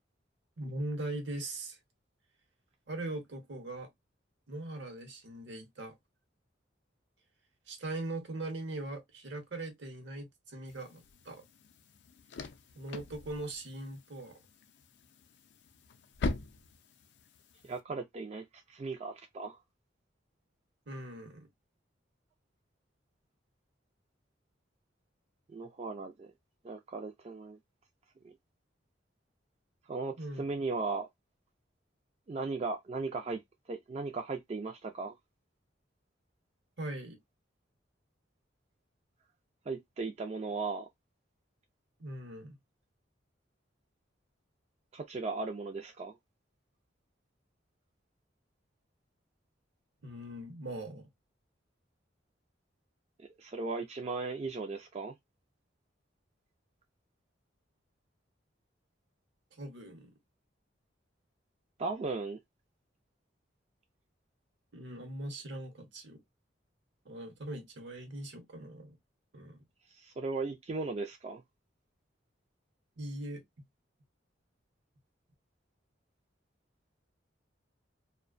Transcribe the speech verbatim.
問題です。ある男が野原で死んでいた。死体の隣には開かれていない包みがあった。この男の死因とは？開かれていない包みがあった。うん。野原で開かれてない包み。その包みには何が、うん、何か入って何か入っていましたか？はい。入っていたものは、うん。価値があるものですか？うん、まあ。え、それはいちまんえん以上ですか？多分。多分うん、あんま知らん価値よ。あ、多分いちまんえん以上かな。うん。それは生き物ですか？いいえ。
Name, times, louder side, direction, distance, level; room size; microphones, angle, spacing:
voice 1, 0.6-1.8 2.9-3.9 4.5-6.0 7.7-11.4 12.7-14.4 20.9-21.5 30.2-30.4 36.8-37.2 42.0-42.6 50.0-51.1 59.5-60.2 64.7-66.2 67.0-69.0 69.3-69.6 73.0-73.4, right 1 dB, 70° right, 0.8 m, -40 dB
sound 1, 10.7-17.8, left 3 dB, 65° left, 0.4 m, -42 dB
voice 2, 17.6-19.6 25.5-26.3 26.6-27.6 28.2-28.3 29.9-31.1 32.3-33.4 33.7-35.1 39.7-40.9 44.9-46.2 53.2-55.1 61.8-62.4 69.9-71.4, right 3 dB, 35° right, 0.3 m, -37 dB
2.5 x 2.1 x 2.4 m
head